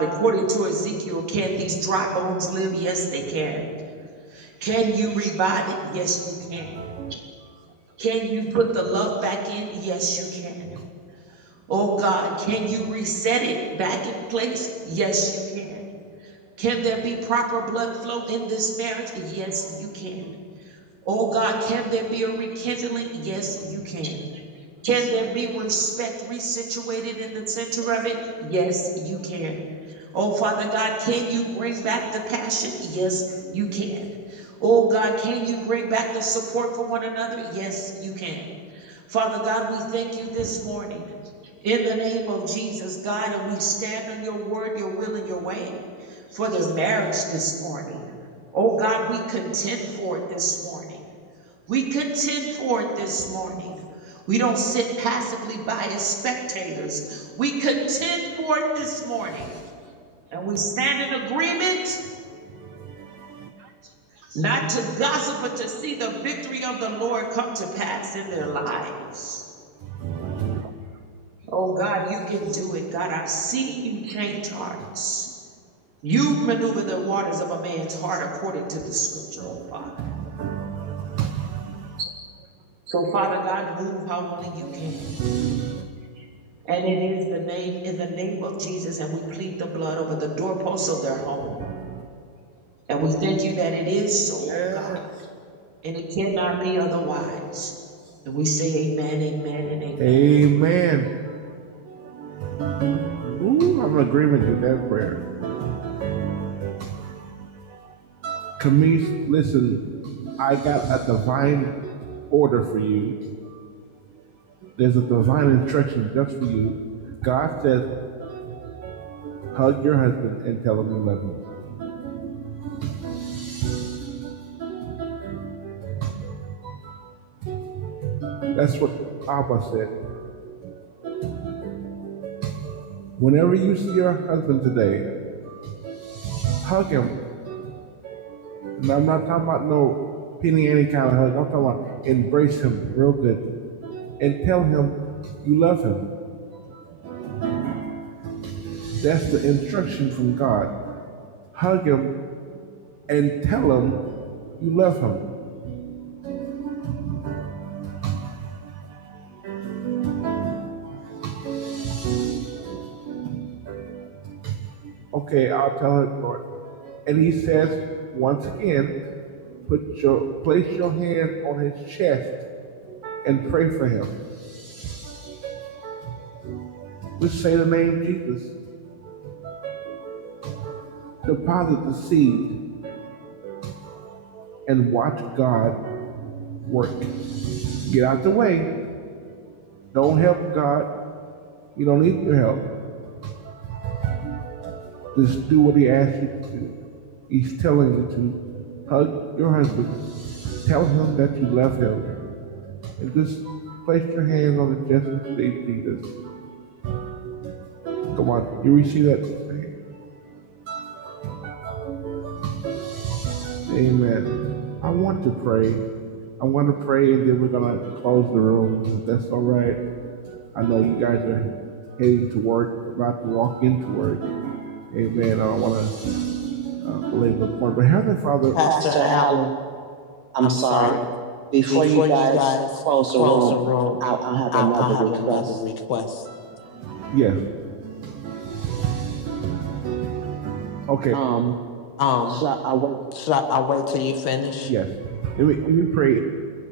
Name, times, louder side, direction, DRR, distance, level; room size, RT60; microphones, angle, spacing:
voice 1, 0.0-3.7 4.3-6.9 8.0-10.8 11.7-15.8 16.2-16.3 16.6-20.3 20.7-20.8 21.1-24.3 24.8-29.6 29.9-38.4 38.7-41.1 41.6-45.8 46.1-48.1 48.5-51.0 51.7-53.8 54.0-59.5 60.3-62.0 64.3-69.4 71.4-75.3 76.0-80.1 82.9-85.0 86.7-91.6 92.9-95.0 95.8-97.7 98.3-100.2, right 3 dB, 50° right, 1 dB, 4.5 m, -25 dB
voice 2, 6.6-7.3 20.2-20.4 24.0-24.4 25.0-25.1 29.2-29.3 31.7-31.8 40.4-40.7 45.0-45.5 46.6-46.7 53.2-53.4 59.1-59.5 62.4-63.7 64.2-64.4 69.8-70.7 72.5-72.6 78.1-78.2 79.4-82.1 84.6-85.9 86.2-86.3 86.7-86.8 91.6-92.0 94.4-95.3 99.5-101.6 101.9-108.0 108.2-113.1 113.5-113.6 114.6-116.7 117.1-127.1 127.4-140.0 140.4-143.4 143.8-145.0 145.2-146.1 146.7-151.1 151.5-152.1 153.1-154.3 154.6-155.3 155.6-164.6 164.8-166.4 166.7-172.2 172.9-178.5 179.0-182.6 182.8-188.7 189.3-189.4 189.9-190.8 191.8-196.7 197.3-206.6 206.8-209.7 210.7-215.8 216.4-229.5 230.3-231.0 231.5-232.5 232.9-233.6 234.0-235.6 236.3-241.6 242.3-243.0 244.7-246.2, right 9 dB, 75° right, 7 dB, 2.1 m, -23 dB
voice 3, 228.5-229.5 230.4-231.1 231.7-232.7 233.2-234.0 234.5-236.2 242.0-242.4 243.2-244.7, left 6 dB, 70° left, 7 dB, 2.9 m, -23 dB
28.5 x 21.5 x 7.1 m, 2.3 s
omnidirectional pair, 5.1 m